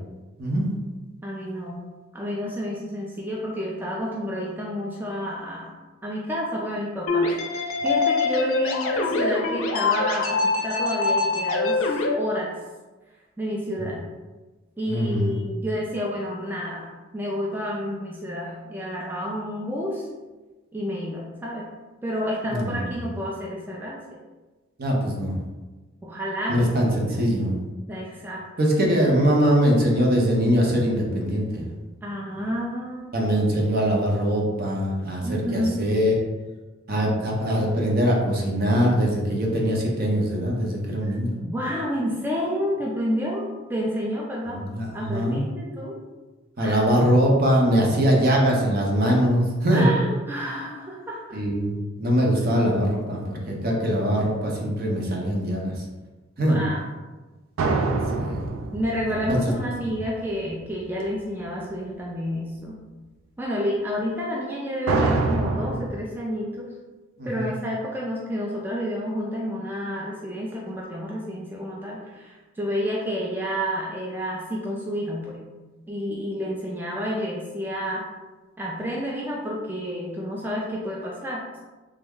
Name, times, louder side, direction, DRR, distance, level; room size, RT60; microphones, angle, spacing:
voice 1, 0.4-0.7 14.9-15.4 22.5-22.8 24.8-25.4 26.5-27.7 28.6-31.6 33.1-36.1 36.9-41.4 44.5-45.5 46.6-49.9 51.3-55.7 56.4-56.6 58.2-58.4 59.3-59.4 67.2-67.5, equal, 50° right, -1 dB, 0.7 m, -22 dB
voice 2, 1.2-1.9 2.1-5.7 6.0-12.6 13.4-14.1 14.8-20.1 20.7-21.7 22.0-24.2 26.0-27.3 27.9-28.5 32.0-33.2 35.2-35.9 41.0-41.2 41.4-44.7 44.9-46.0 46.6-46.9 49.7-51.4 56.4-56.9 58.2-58.3 58.7-62.8 63.4-66.7 67.2-75.4 75.9-78.1 78.6-81.6, equal, 10° right, -4 dB, 0.3 m, -30 dB
sound 1, 7.1-12.1, left 3 dB, 85° left, 0.5 m, -24 dB
sound 2, 57.6-60.6 64.9-65.9, right 3 dB, 90° right, 0.3 m, -26 dB
3.3 x 2.1 x 3.6 m, 1.2 s
head